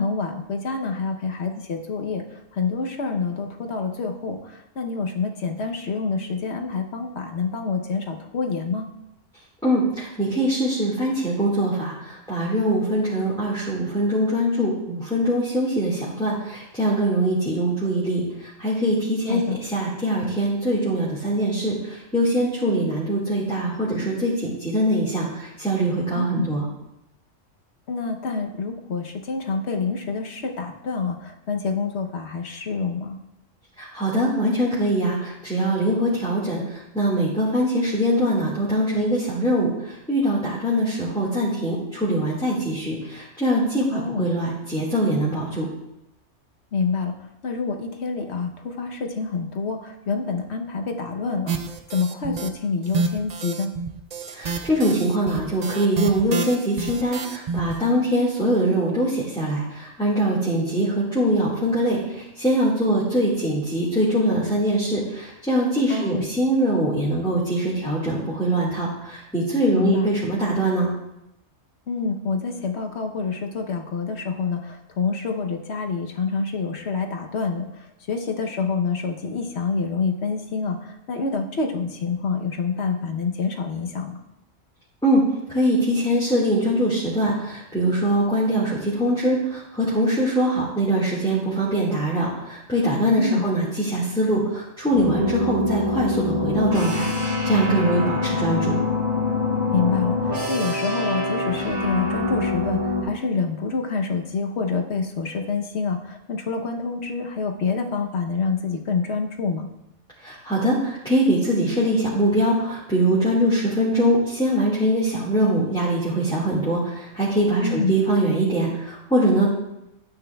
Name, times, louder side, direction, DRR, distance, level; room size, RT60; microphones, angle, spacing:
voice 1, 0.0-2.2 2.5-8.9 19.3-19.6 26.1-26.5 27.9-33.2 43.9-44.3 46.7-47.2 47.4-51.6 51.9-53.7 65.9-66.2 69.7-70.1 71.9-84.2 93.1-93.5 98.0-98.1 99.7-109.7 117.6-117.9, left 4 dB, 60° left, 3 dB, 1.1 m, -27 dB
voice 2, 9.6-26.7 33.8-45.7 54.3-70.9 85.0-85.2 85.5-98.7 110.2-119.5, right 1 dB, 5° left, -8 dB, 1.7 m, -22 dB
sound 1, 51.5-52.5 52.8-57.8, right 4 dB, 60° right, 0.4 m, -29 dB
sound 2, 94.9-103.0, left 3 dB, 25° right, 2.5 m, -25 dB
12.5 x 8.7 x 2.3 m, 0.89 s
omnidirectional pair, 1.3 m